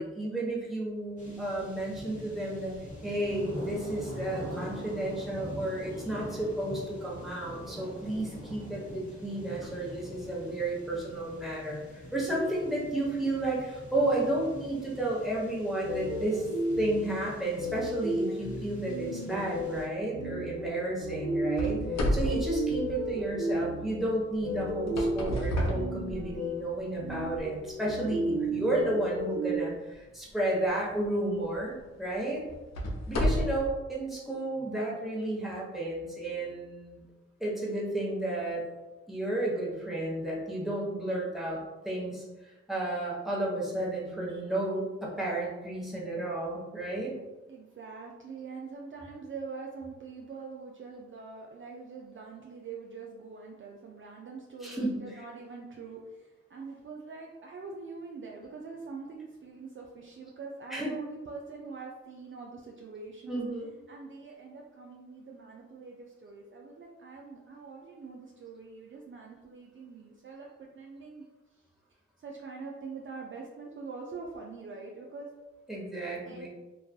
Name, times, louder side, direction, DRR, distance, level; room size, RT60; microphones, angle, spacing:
voice 1, 0.0-2.7 3.0-16.5 16.8-32.4 33.1-37.0 37.4-38.6 39.1-42.2 42.7-47.2 54.6-55.0 60.7-60.9 63.3-63.7 75.7-76.5, right 1 dB, ahead, -5 dB, 1.0 m, -32 dB
sound 1, 1.2-19.9, equal, 25° left, 1.1 m, -44 dB
sound 2, 15.8-29.6, right 1 dB, 60° right, 0.8 m, -34 dB
sound 3, 21.5-23.5 24.7-26.6 27.3-27.4 28.1-28.2 30.8-31.0 31.5-31.6 32.5-33.7, equal, 65° left, 0.6 m, -31 dB
voice 2, 47.5-63.4 63.9-71.2 71.5-71.6 72.2-75.3 76.2-76.5, right 4 dB, 45° right, -1 dB, 0.4 m, -44 dB
2.4 x 2.3 x 2.3 m, 1.1 s
supercardioid pair, 40°, 29 cm